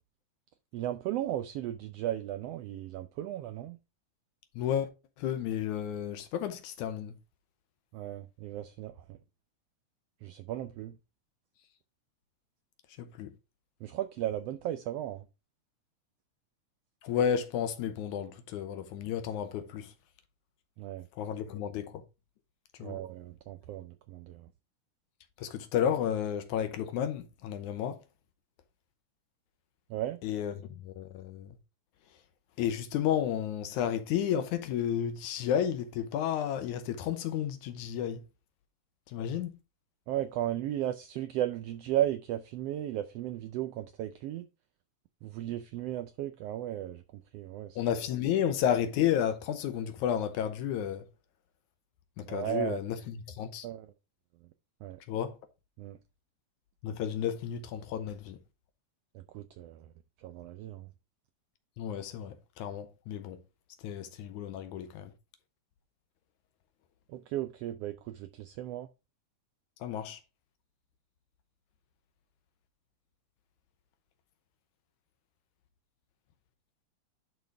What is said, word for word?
Il est un peu long aussi le D J là, non? Il est un peu long là, non? Ouais, un peu, mais euh, je sais pas quand est-ce qu'il se termine. Ouais, il va se finir. Ouais. Je sais pas non plus. Je sais plus. Mais je crois qu'il a la bonne taille, ça va, hein. Ouais, je pense, mais bon, dans le doute, euh, voilà, faut mieux attendre un peu plus Ouais, pour attendre de le commander, quoi. Tu ouais, vois. ouais, attends un peu avant de commander. Ouais. Parce que tout à l'heure, euh, je parlais avec Lokman, un ami à moi, Ouais, et, euh, et justement, on s'est arrêté, et en fait, le D J I, il était pas... Il restait trente secondes du D J I. T'imagines? ouais, quand lui, hein, c'est celui qui a le D J I et qui a filmé, il a filmé une vidéo quand tu étais avec lui. Vous vouliez filmer un truc? Ah ouais, j'ai compris. Ouais, On a c'est. filmé, on s'est arrêté à trente secondes. Du coup, voilà, on a perdu, euh, on a perdu Ouais, euh, neuf minutes trente. ouais, ouais. Tu vois? Mm. On a perdu neuf minutes trente-trois de notre vie. Écoute, euh, pire dans la vie, hein. Ouais, c'est vrai, clairement. Mais bon, c'était c'était rigolo, on a rigolé quand même. Ok, ok, bah écoute, je vais te laisser moi. Ça marche.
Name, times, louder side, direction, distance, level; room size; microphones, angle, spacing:
voice 1, 0.7-3.8 7.9-9.2 10.2-11.0 13.8-15.2 20.8-21.1 22.8-24.5 29.9-30.2 40.1-44.5 45.2-47.0 47.3-47.8 52.3-52.8 53.6-53.9 54.8-55.0 55.8-56.0 59.1-59.9 60.2-60.9 67.1-68.9, right 13 dB, 80° right, 1.4 m, -35 dB
voice 2, 4.6-4.9 5.2-7.1 13.0-13.3 17.0-19.9 21.2-22.0 22.8-23.0 25.4-28.0 30.2-31.5 32.6-38.2 39.1-39.5 47.8-51.0 52.2-53.7 55.1-55.3 56.8-58.4 61.8-63.4 63.8-65.1 69.8-70.2, left 9 dB, 80° left, 2.3 m, -32 dB
10.5 x 4.0 x 4.6 m
omnidirectional pair, 3.4 m